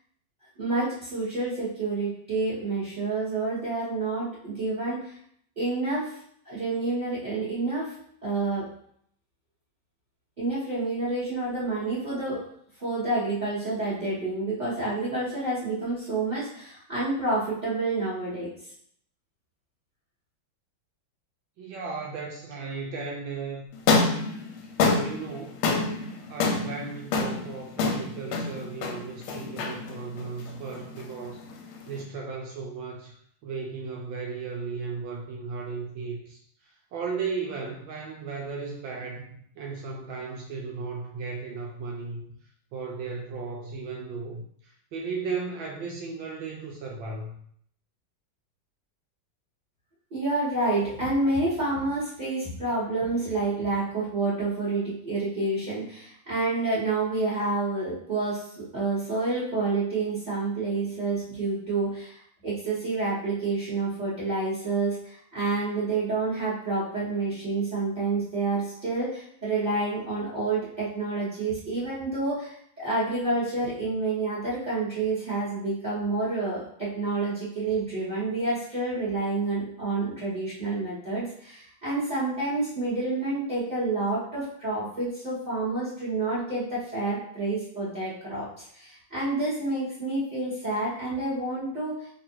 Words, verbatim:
much social security measures, or they are not given enough remuner enough uh, enough remuneration or the money for the for the agriculture that they're doing, because agriculture has become so much unprofitable nowadays. Yeah, that's right. And uh, you know, uh, when we talk of agriculture, we always think about farmers first because they struggle so much, waking up very early and working hard in fields all day, even when weather is bad. And sometimes they do not get enough money for their crops, even though we need them every single day to survive. You're right, and many farmers face problems like lack of water for irri- irrigation, and uh, now we have uh, poor s- uh, soil quality in some places due to excessive application of fertilizers, and they don't have proper machines. Sometimes they are still relying on old technologies, even though agriculture in many other countries has become more uh, technologically driven. We are still relying on, on traditional methods, and sometimes middlemen take a lot of profits, so farmers do not get the fair price for their crops, and this makes me feel sad, and I want to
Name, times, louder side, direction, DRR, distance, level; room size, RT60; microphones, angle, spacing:
voice 1, 0.6-5.1 5.6-6.1 6.4-7.9 8.2-8.6 10.4-12.4 12.8-18.5 50.1-58.4 58.7-62.2 62.4-91.9, right 3 dB, 30° right, -10 dB, 1.0 m, -28 dB
voice 2, 21.6-23.6 24.9-25.7 26.3-31.4 31.9-33.1 33.4-36.4 36.9-39.3 39.6-42.2 42.7-47.3, right 4 dB, 75° right, -1 dB, 1.3 m, -35 dB
sound 1, 23.7-32.0, left 4 dB, 85° left, 1.4 m, -28 dB
3.3 x 2.4 x 4.4 m, 0.66 s
omnidirectional pair, 2.3 m